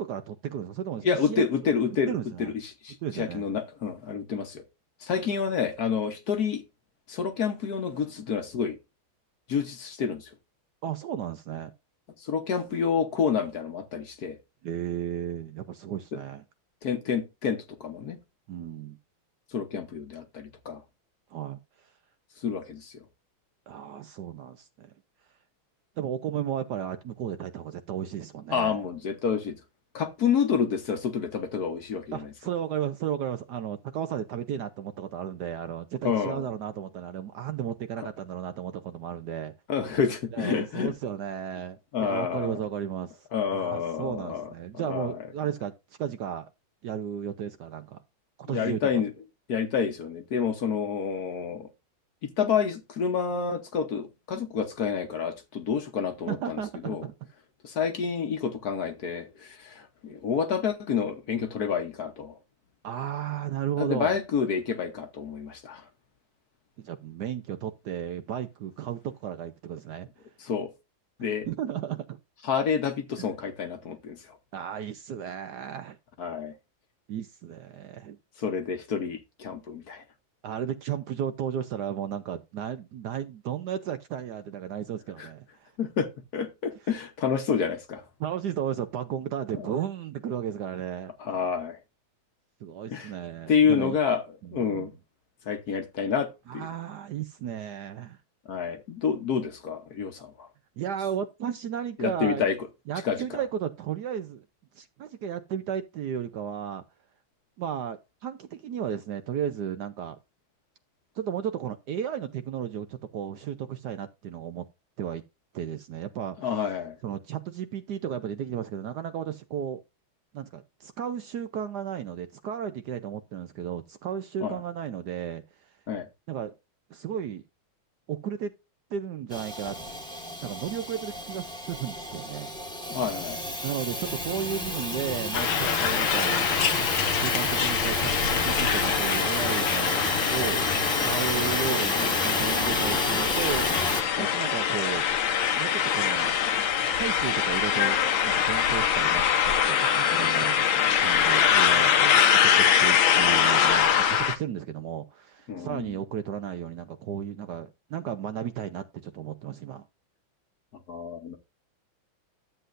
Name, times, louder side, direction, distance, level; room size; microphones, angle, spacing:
voice 1, 0.0-1.4 2.1-2.5 3.0-3.5 10.8-11.7 14.6-16.4 18.5-19.0 21.3-21.6 23.7-24.9 26.0-28.8 32.1-39.5 40.3-43.3 43.5-45.7 46.0-46.5 46.8-48.0 48.4-48.8 56.3-57.1 62.8-64.1 66.8-70.1 71.5-72.2 73.2-73.3 74.5-76.0 77.1-78.2 80.4-85.7 88.2-91.1 92.6-94.0 94.4-94.9 96.5-98.2 100.8-102.5 102.9-104.5 104.7-106.8 107.6-110.2 111.2-114.6 115.0-115.2 115.5-116.7 117.0-119.8 120.3-125.4 126.3-126.5 126.9-127.4 128.1-128.5 128.9-129.8 130.4-132.5 133.6-136.5 137.1-145.0 145.6-146.3 147.0-149.2 149.5-159.8, right 9 dB, 70° right, 1.1 m, -34 dB
voice 2, 1.0-2.1 2.4-4.6 5.0-6.6 7.1-8.8 9.5-10.3 12.2-14.4 16.1-16.2 16.8-18.2 19.5-20.8 22.4-23.0 28.5-29.6 29.9-32.3 36.0-36.4 38.0-38.1 39.7-40.9 41.9-42.6 43.3-44.5 44.8-45.2 48.5-49.1 49.5-51.7 52.4-57.0 57.6-62.4 63.8-65.8 70.4-70.7 71.2-71.5 72.4-74.2 76.2-76.5 78.4-80.0 85.2-85.3 85.8-88.0 89.6-89.7 91.2-91.8 92.9-93.1 93.5-94.2 94.5-94.9 95.5-96.7 98.5-100.3 102.0-102.6 103.0-103.2 116.4-117.0 124.4-124.6 125.9-126.1 132.9-133.4 144.2-144.3 155.5-155.9 160.9-161.4, left 6 dB, 55° left, 1.3 m, -28 dB
Hiss / Toilet flush / Trickle dribble, 129.3-144.0, left 1 dB, 5° left, 1.2 m, -31 dB
sound 1, 135.3-154.4, left 8 dB, 75° left, 1.7 m, -23 dB
12.5 x 7.9 x 2.6 m
omnidirectional pair, 2.2 m